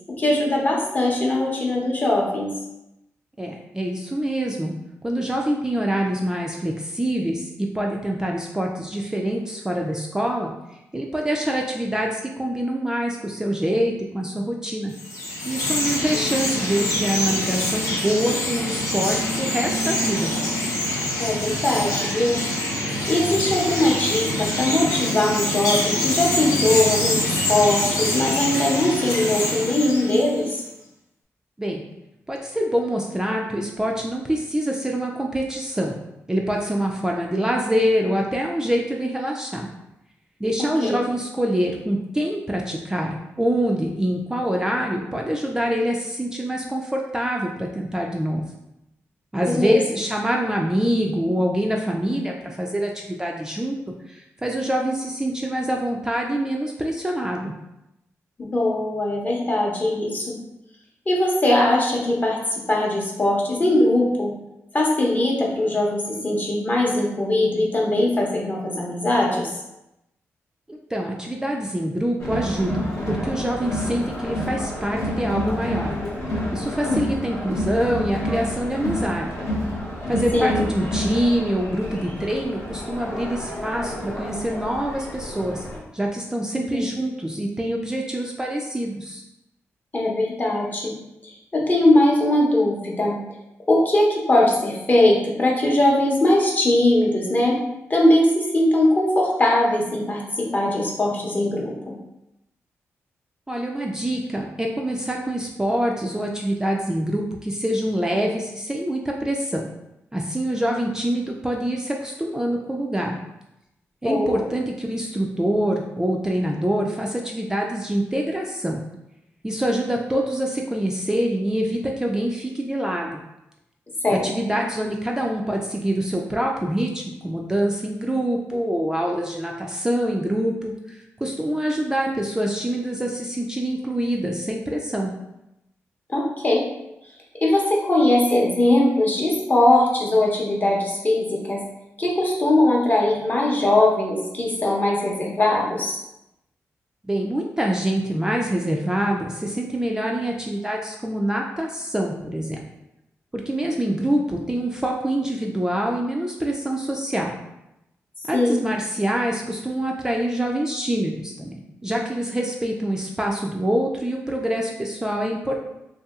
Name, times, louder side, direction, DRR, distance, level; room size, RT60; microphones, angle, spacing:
voice 1, 0.1-2.5 16.1-16.2 21.2-22.4 23.1-30.6 40.8-41.0 49.5-49.8 58.4-60.4 61.1-64.3 64.7-69.5 76.8-76.9 80.3-80.7 86.5-86.8 89.9-90.9 91.2-93.2 93.7-97.6 97.9-101.9 114.0-114.4 124.0-124.3 136.1-136.6 137.4-141.6 142.0-146.0 158.3-158.6, left 1 dB, 35° left, -2 dB, 0.8 m, -20 dB
voice 2, 3.4-4.7 5.0-14.9 15.4-20.3 31.6-31.8 32.3-35.9 36.3-39.7 40.4-48.4 49.3-53.7 54.1-57.5 70.7-75.9 76.5-79.3 80.1-85.6 85.9-89.2 103.5-109.7 110.1-113.2 114.0-118.8 119.4-123.2 124.1-135.1 147.1-152.6 153.3-157.3 158.3-165.6, right 1 dB, 10° right, 0 dB, 0.3 m, -25 dB
Chirp tweet, 14.9-30.5, left 1 dB, 85° left, 0.7 m, -25 dB
Crowd, 72.2-85.8, left 1 dB, 60° left, 0.9 m, -29 dB
2.7 x 2.7 x 2.3 m, 0.90 s
cardioid pair, 70°, 5 cm